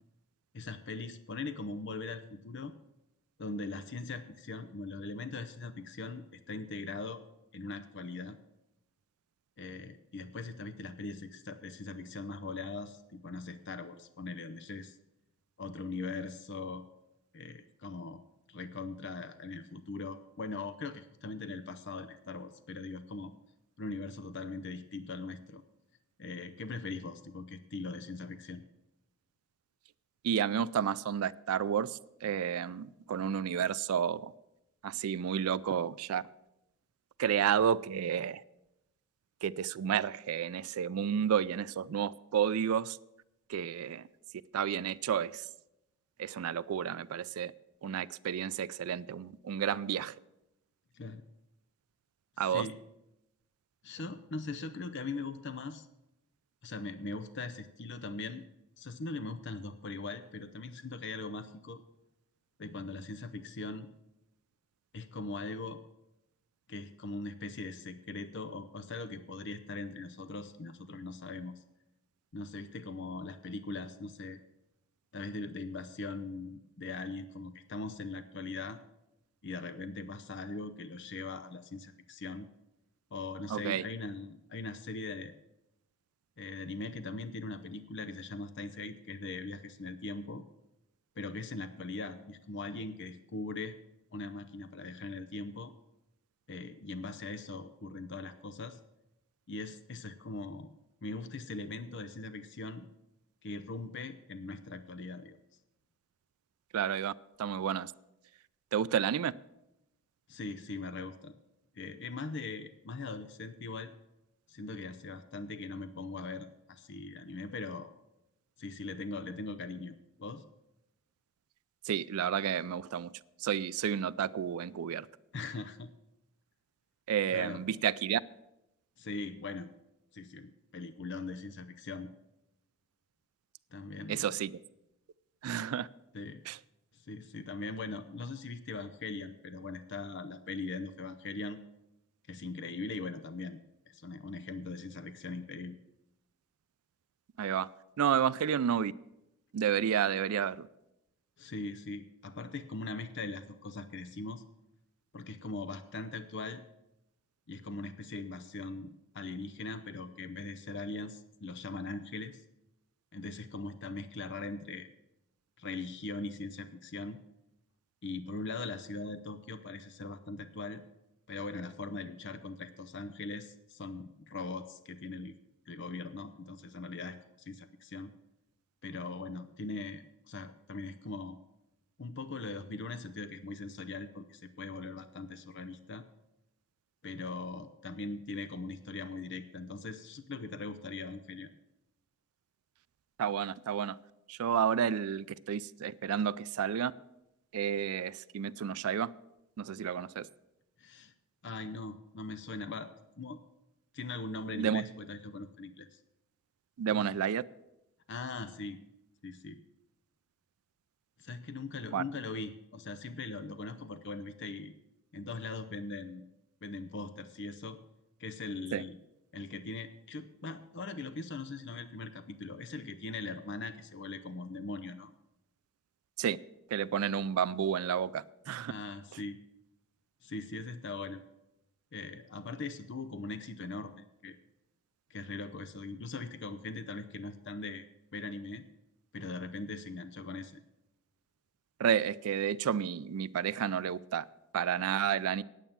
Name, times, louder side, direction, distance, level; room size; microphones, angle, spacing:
voice 1, 0.5-2.7 3.4-7.2 7.5-8.4 9.6-15.0 15.6-16.8 17.3-18.2 18.5-23.3 23.8-25.6 26.2-28.6 50.9-51.2 52.4-52.7 53.8-55.9 56.6-58.4 58.8-61.8 62.6-63.9 64.9-65.8 66.7-71.6 72.3-74.4 75.1-78.8 79.4-82.5 83.1-85.4 86.4-90.4 91.2-93.8 94.1-95.7 96.5-98.8 99.5-100.7 101.0-102.8 103.4-105.4 110.3-111.3 111.7-113.9 114.5-117.9 118.6-120.4 125.3-125.9 127.3-127.6 129.0-129.7 130.1-132.1 133.7-134.3 136.1-136.4 136.9-141.6 142.3-143.6 143.9-145.7 151.4-154.4 155.1-156.6 157.5-162.4 163.1-164.9 165.6-167.2 168.0-170.8 171.3-175.3 175.7-178.1 178.8-181.4 182.0-186.0 187.0-191.5 200.8-201.1 201.4-202.9 203.2-203.4 203.9-206.0 206.9-207.1 208.1-208.8 209.2-209.6 211.2-214.7 215.1-216.2 216.6-217.8 218.2-219.0 219.3-225.1 228.7-229.4 230.2-231.2 231.9-234.4 235.1-237.9 238.1-238.6 239.1-240.6, left 3 dB, 55° left, 0.6 m, -41 dB
voice 2, 30.2-34.3 34.8-36.2 37.2-38.4 39.4-43.0 43.5-44.1 44.5-45.4 46.2-47.5 47.8-50.1 52.4-52.7 83.5-83.8 106.7-107.1 107.4-107.9 108.7-109.3 121.9-123.1 123.4-125.1 127.1-128.2 134.1-134.6 135.4-135.9 136.5-136.6 147.4-147.7 148.0-148.9 149.5-150.7 193.2-194.0 194.3-196.9 197.5-199.1 199.6-200.3 204.5-204.8 206.8-207.4 211.9-212.0 218.7-218.8 226.2-226.4 226.7-228.7 241.8-244.2 244.5-245.4, right 8 dB, 85° right, 0.4 m, -31 dB
9.2 x 8.9 x 7.2 m
head